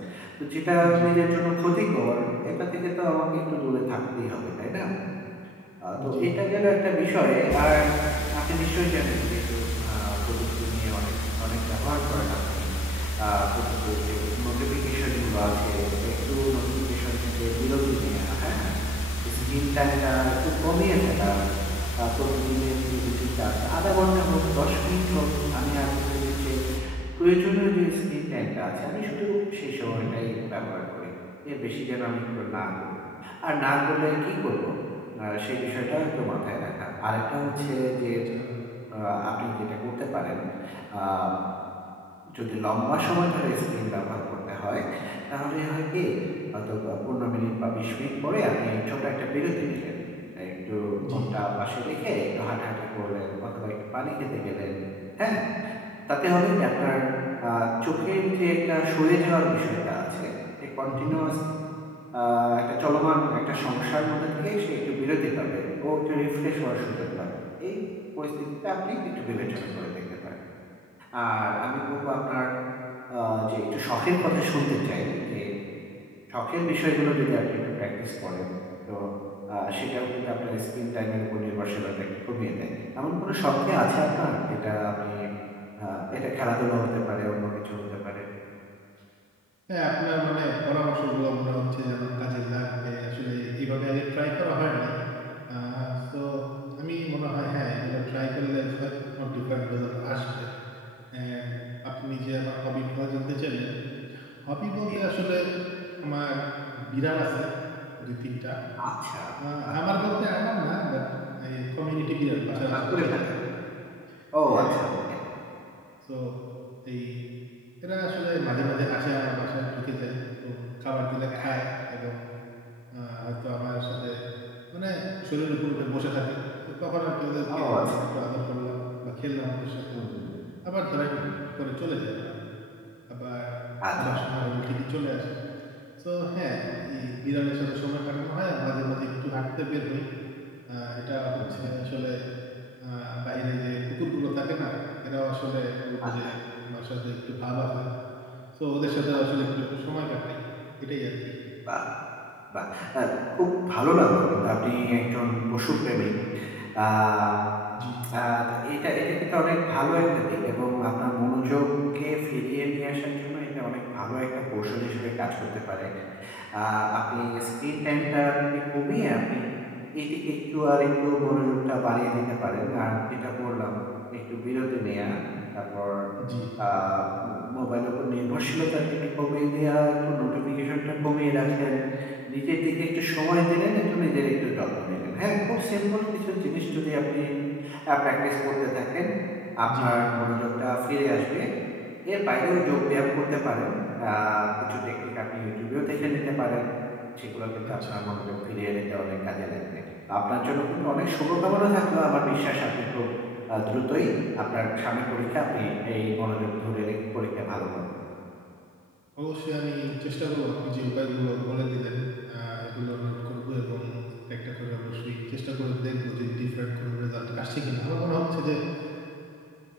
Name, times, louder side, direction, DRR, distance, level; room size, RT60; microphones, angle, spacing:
voice 1, 0.0-4.9 5.8-7.9 8.3-18.7 19.2-21.4 22.0-31.1 31.4-34.7 35.1-38.2 38.9-39.5 39.8-41.3 42.3-46.2 46.5-49.9 50.4-54.8 55.2-55.7 56.1-57.1 57.4-60.3 60.8-61.4 62.1-67.3 67.6-67.8 68.2-69.9 70.2-70.3 71.1-72.5 73.1-75.6 76.3-78.5 78.9-79.1 79.5-82.7 83.0-85.3 85.8-88.3 104.9-105.0 108.8-109.3 109.6-109.7 112.7-113.4 114.3-115.2 121.3-121.7 127.5-127.8 129.9-130.4 131.2-131.3 133.8-134.2 136.6-136.8 141.4-141.5 146.0-146.3 151.7-151.8 152.5-153.1 153.4-157.4 158.1-161.7 162.0-165.3 165.7-165.9 166.2-169.4 169.9-173.8 174.1-175.2 175.5-176.1 176.6-187.3 187.6-189.1 189.6-191.5 192.0-196.7 197.2-199.8 200.1-203.1 203.5-207.8, equal, 10° right, -5 dB, 4.6 m, -27 dB
voice 2, 5.9-6.3 19.4-19.9 29.8-30.1 38.3-38.6 51.0-51.5 60.9-61.2 69.3-69.8 89.7-95.0 95.5-100.5 101.1-103.7 104.1-105.6 106.0-107.5 108.0-108.6 109.4-111.1 111.4-113.1 114.5-114.7 116.1-116.4 116.9-117.3 117.8-122.3 122.9-124.2 124.7-126.4 126.7-130.0 130.6-132.3 133.1-133.6 134.0-135.4 136.0-140.1 140.7-142.2 142.8-144.8 145.0-146.4 146.6-147.9 148.6-150.4 150.8-151.4 157.8-158.0 168.0-168.1 176.2-176.6 189.6-189.9 197.6-198.1 209.2-214.0 214.3-219.1, right 1 dB, 40° right, -4 dB, 2.5 m, -30 dB
sound 1, 7.5-26.8, equal, 60° left, 2.5 m, -29 dB
20.5 x 19.5 x 6.7 m, 2.5 s
head